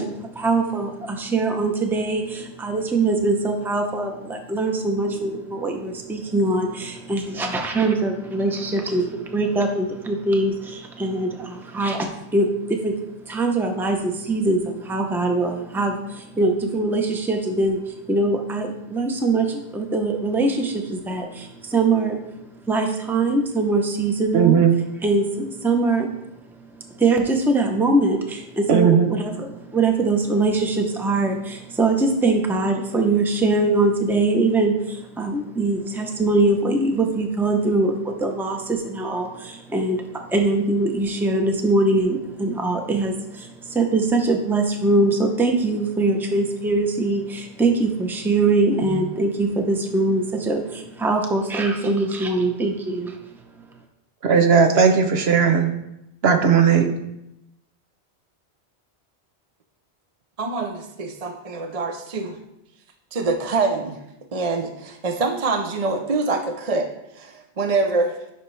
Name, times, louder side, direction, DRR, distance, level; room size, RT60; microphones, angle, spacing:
voice 1, 0.0-13.0 13.3-22.2 22.7-24.6 25.0-26.1 27.0-53.2, right 2 dB, ahead, 3 dB, 0.7 m, -22 dB
voice 2, 24.3-24.7 28.7-29.2 54.2-55.7 56.2-56.9, right 6 dB, 70° right, 5 dB, 1.0 m, -16 dB
voice 3, 60.4-62.3 63.1-64.0 64.3-66.9 67.2-68.2, right 3 dB, 40° right, 5 dB, 0.7 m, -25 dB
9.7 x 5.9 x 3.3 m, 0.86 s
omnidirectional pair, 1.1 m